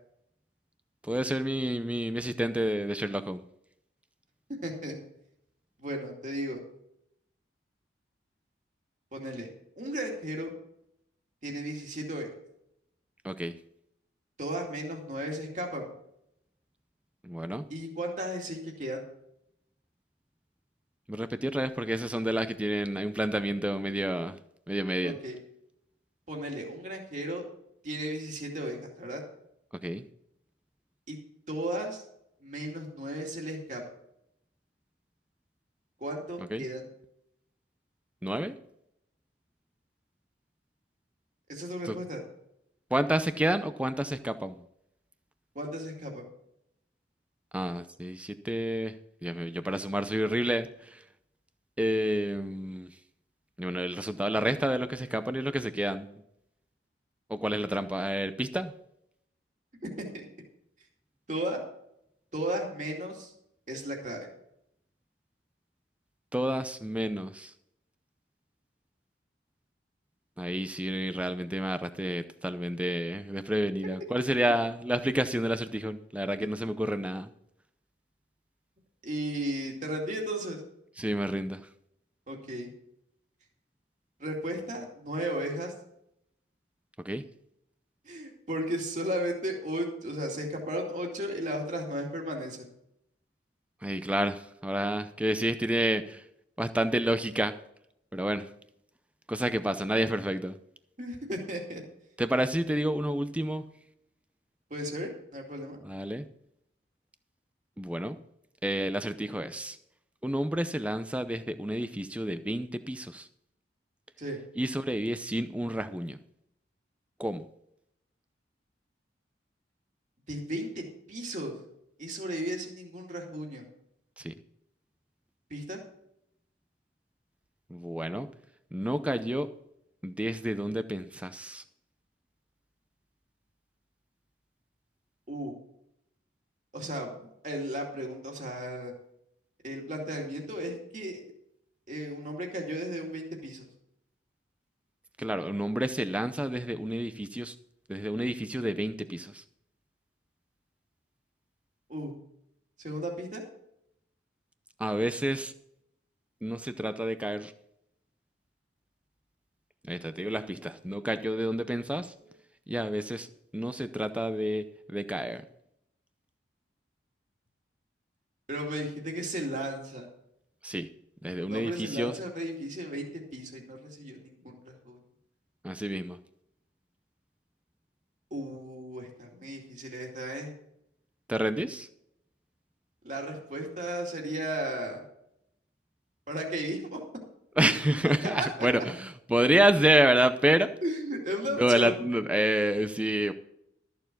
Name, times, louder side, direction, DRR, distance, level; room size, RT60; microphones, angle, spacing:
voice 1, 1.0-3.4 13.2-13.5 17.2-17.7 21.1-24.3 24.7-25.2 29.8-30.0 36.4-36.6 38.2-38.6 41.8-42.0 42.9-44.6 47.5-48.9 49.2-51.0 51.8-52.9 53.6-56.1 57.3-58.7 66.3-67.5 70.4-77.3 81.0-81.6 87.0-87.2 93.8-96.2 96.6-97.6 98.1-98.5 99.3-100.6 102.2-103.6 105.8-106.3 107.8-108.2 108.6-109.8 110.2-113.3 114.6-116.2 117.2-117.4 124.2-124.3 127.7-128.3 128.7-129.5 130.0-131.6 145.2-147.5 147.9-149.4 154.8-155.5 156.4-157.5 159.8-162.1 162.7-163.3 163.5-165.4 170.6-170.9 171.2-172.2 175.6-176.2 181.3-181.9 187.6-190.7 191.5-193.3, right 1 dB, 5° right, 11 dB, 0.5 m, -29 dB
voice 2, 4.6-4.9 5.8-6.6 9.1-9.5 9.8-10.5 11.4-12.3 14.4-15.9 17.7-19.0 25.0-25.4 26.3-27.4 27.8-29.2 31.1-31.2 31.5-32.0 32.4-33.8 36.0-36.8 41.5-42.2 45.5-46.2 61.3-61.6 62.3-63.3 63.7-64.3 79.0-80.6 82.3-82.7 84.2-85.7 88.0-92.7 101.0-101.8 104.7-105.8 114.2-114.4 120.3-121.5 122.0-123.6 125.5-125.8 135.3-135.5 136.7-138.9 139.6-141.2 141.9-143.7 151.9-152.1 152.8-153.4 162.2-162.3 168.5-170.1 171.4-175.0 178.3-180.5 183.0-185.0 186.3-187.0 188.4-188.7 190.8-192.0, equal, 40° right, 1 dB, 2.4 m, -35 dB
13.5 x 7.0 x 6.0 m, 0.77 s
head